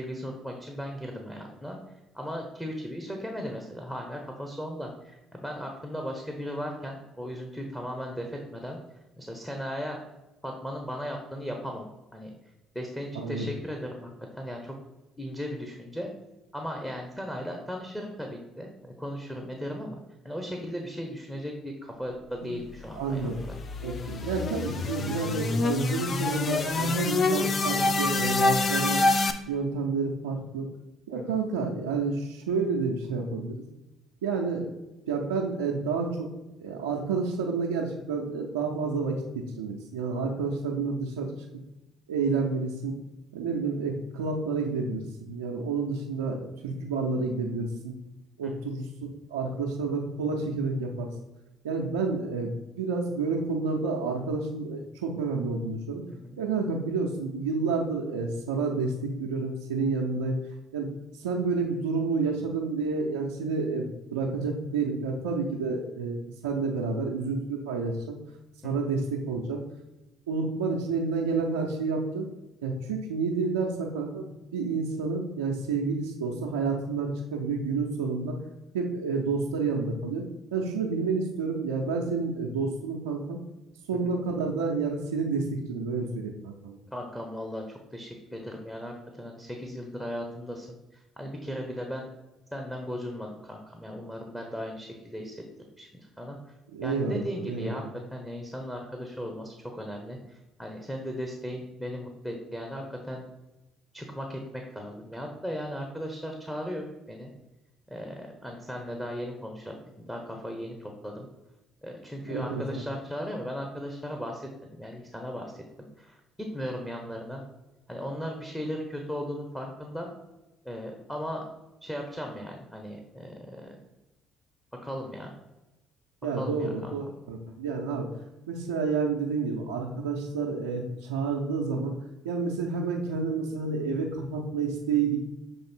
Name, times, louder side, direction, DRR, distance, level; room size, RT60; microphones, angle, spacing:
voice 1, 0.0-1.8 2.1-8.8 9.2-10.0 10.4-12.3 12.7-14.7 15.2-16.1 16.5-20.0 20.2-23.3 48.4-48.5 56.2-56.3 68.6-68.9 84.0-84.1 86.9-92.1 92.5-95.4 95.8-96.4 96.8-97.8 98.1-103.2 103.9-107.3 107.9-111.3 111.8-115.6 116.0-117.4 117.9-120.1 120.6-121.4 121.8-123.8 124.8-125.3 126.3-126.9, equal, 5° left, 2 dB, 1.1 m, -37 dB
voice 2, 13.1-13.5 22.4-22.5 23.0-23.5 23.8-29.0 29.5-30.7 31.1-33.5 34.2-34.7 35.1-36.3 36.6-41.3 42.1-43.0 43.3-47.9 48.4-48.9 49.3-51.1 51.6-56.0 56.4-60.4 60.7-60.9 61.1-68.2 68.6-69.6 70.3-72.3 72.6-78.4 78.7-80.2 80.5-83.4 83.9-86.8 96.7-97.7 112.3-112.6 126.2-128.1 128.5-132.0 132.2-135.2, right 4 dB, 90° right, -3 dB, 0.6 m, -29 dB
sound 1, 22.9-29.3, left 3 dB, 45° left, 0.6 m, -27 dB
6.8 x 3.1 x 4.4 m, 1.0 s
hypercardioid pair, 55°, 0 cm